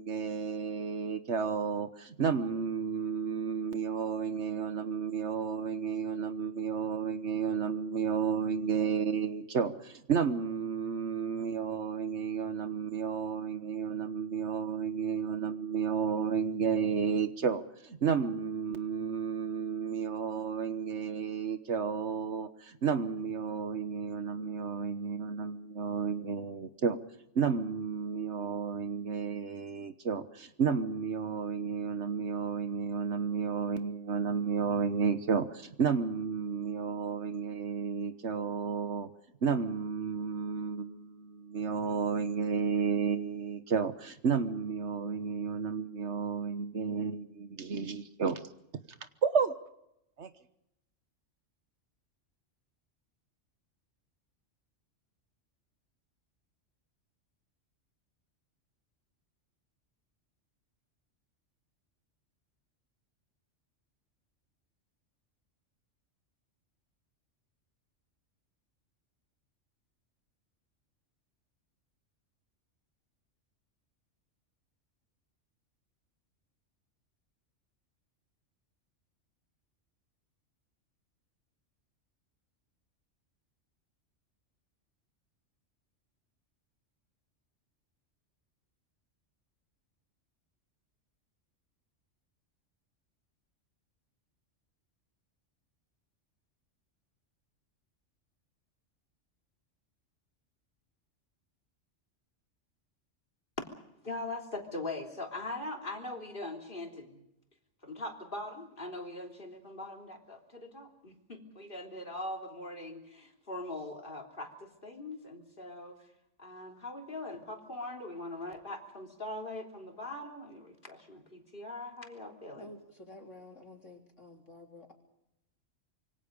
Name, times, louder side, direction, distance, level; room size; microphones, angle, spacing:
voice 1, 0.0-27.0 27.3-39.1 39.4-48.4 49.2-49.5 50.2-50.3, right 6 dB, 65° right, 1.5 m, -32 dB
voice 2, 104.0-107.3 107.8-116.1 116.4-122.7, left 2 dB, 45° left, 3.6 m, -41 dB
voice 3, 122.6-124.9, left 1 dB, 75° left, 3.8 m, -50 dB
26.0 x 24.0 x 5.3 m
omnidirectional pair, 1.3 m